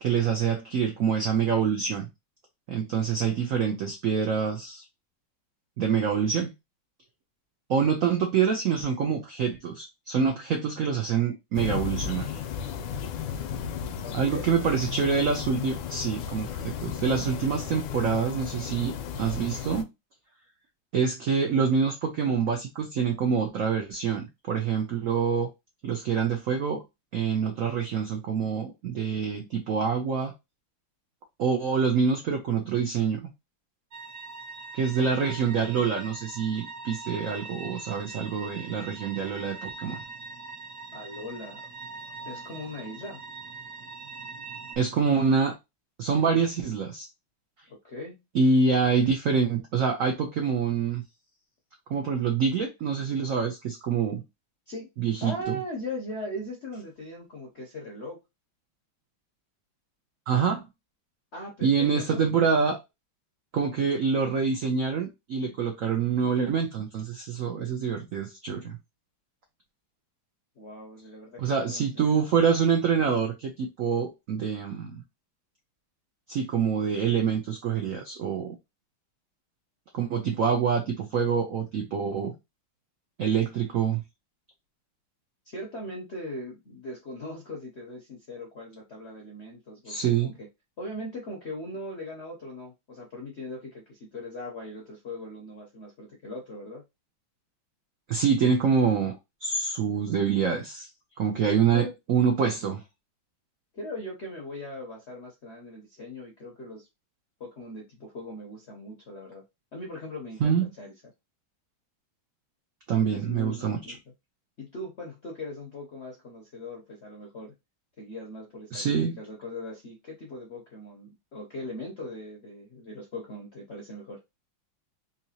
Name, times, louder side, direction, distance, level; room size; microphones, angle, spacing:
voice 1, 0.0-2.1 2.7-4.8 5.8-6.5 7.7-12.3 14.1-19.9 20.9-25.5 25.8-26.8 27.1-30.3 31.4-33.3 34.7-40.0 44.8-45.5 46.0-47.1 48.3-51.0 51.9-54.2 55.0-55.3 60.3-60.6 61.6-62.8 63.5-68.8 71.4-75.0 76.3-78.6 79.9-82.3 83.2-84.0 89.9-90.3 98.1-99.1 99.4-100.9 101.2-102.8 110.4-110.7 112.9-113.8 118.7-119.2, right 6 dB, 85° right, 0.7 m, -26 dB
sound 1, 11.5-19.8, left 8 dB, 75° left, 1.3 m, -34 dB
voice 2, 14.0-14.5 40.9-41.6 42.3-43.2 47.7-48.2 54.7-54.9 55.2-58.2 61.3-62.3 70.6-72.1 85.4-90.5 90.8-96.8 101.4-101.9 103.7-106.9 107.4-109.4 109.7-110.9 113.1-114.0 114.6-117.5 118.0-124.2, left 1 dB, 60° left, 0.7 m, -39 dB
sound 2, 33.9-44.8, right 4 dB, 60° right, 0.9 m, -42 dB
3.9 x 2.8 x 2.8 m
omnidirectional pair, 2.2 m